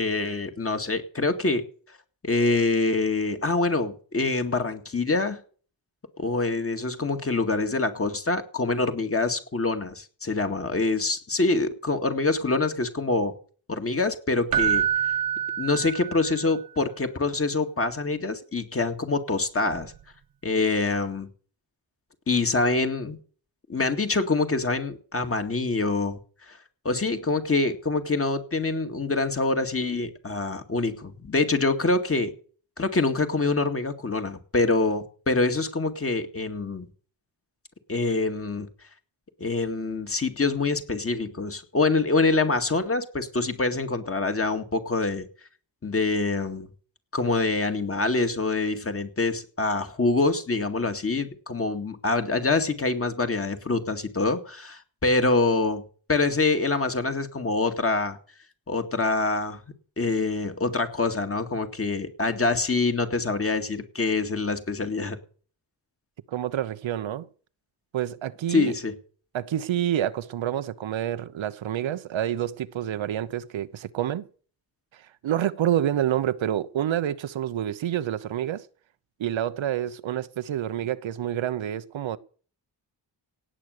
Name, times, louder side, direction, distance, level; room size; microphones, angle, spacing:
voice 1, 0.0-1.6 2.2-5.4 6.2-13.3 13.7-14.9 15.6-19.9 20.4-21.3 22.3-23.2 23.7-26.2 26.5-26.6 26.8-32.3 32.8-36.9 37.9-38.7 39.4-45.3 45.8-46.7 47.1-55.8 56.1-58.2 58.7-59.6 60.0-65.2 68.5-68.9, left 3 dB, 30° left, 2.2 m, -25 dB
Keyboard (musical), 14.5-16.5 19.7-19.9, right 9 dB, 50° right, 0.7 m, -26 dB
voice 2, 66.3-67.3 67.9-68.7 69.3-74.3 74.9-78.7 79.2-82.2, right 11 dB, 85° right, 0.9 m, -28 dB
17.5 x 9.0 x 6.7 m
wide cardioid pair, 130°, 45 cm